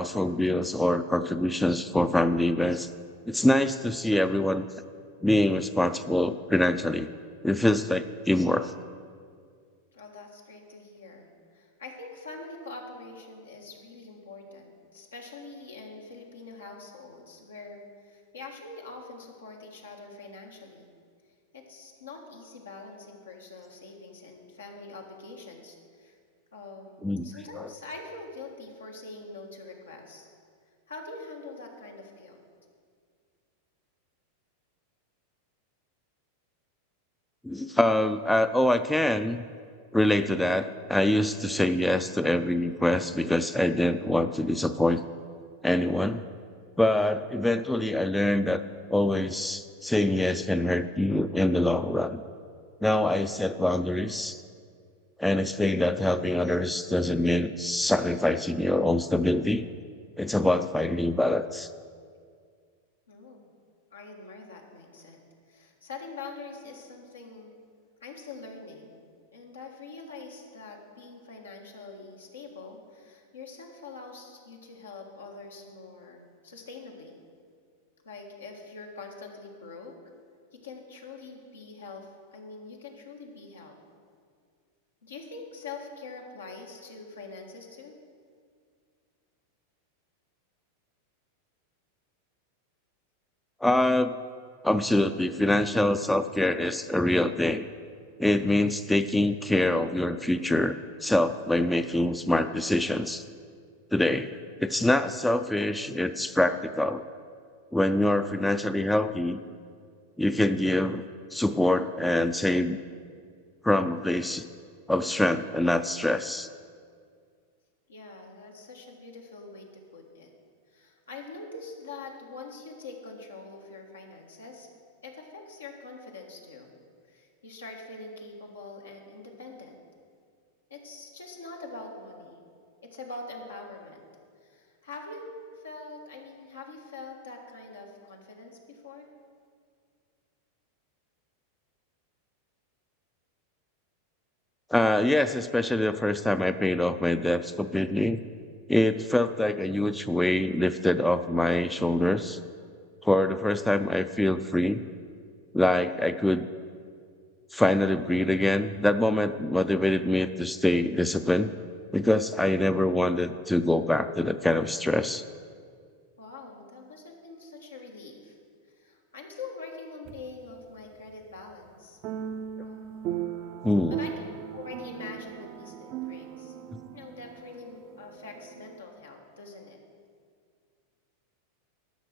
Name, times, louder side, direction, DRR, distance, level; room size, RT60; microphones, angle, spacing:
voice 1, 0.0-2.9 3.3-4.6 5.2-7.1 7.4-8.7 27.0-27.3 37.4-39.4 39.9-45.0 45.6-46.2 46.8-48.6 48.9-52.2 52.8-54.4 55.2-59.6 60.2-61.7 93.6-94.2 94.6-97.7 98.2-100.8 101.0-103.2 103.9-104.3 104.6-107.0 107.7-109.4 110.2-111.0 111.3-112.8 113.6-114.5 114.9-116.5 144.7-148.2 148.7-152.4 153.0-154.8 155.5-156.5 157.5-161.5 161.9-165.2 173.6-174.0, left 1 dB, 5° left, 10 dB, 0.4 m, -25 dB
voice 2, 9.9-20.9 21.5-26.2 26.5-30.3 30.9-32.4 63.1-63.4 63.9-65.2 65.5-67.5 68.0-69.0 69.3-77.2 78.0-79.9 80.5-83.7 85.0-87.9 117.9-120.3 120.7-124.7 125.0-126.7 127.1-129.8 130.7-132.4 132.8-134.0 134.4-139.1 166.2-168.4 168.7-172.0 172.6-173.2 173.9-176.6 176.9-179.8, left 3 dB, 90° left, 0 dB, 1.6 m, -44 dB
sound 1, 170.1-170.5 172.0-178.8, right 10 dB, 50° right, 0.5 m, -38 dB
12.0 x 6.0 x 6.3 m, 2.1 s
hypercardioid pair, 100°, 0 cm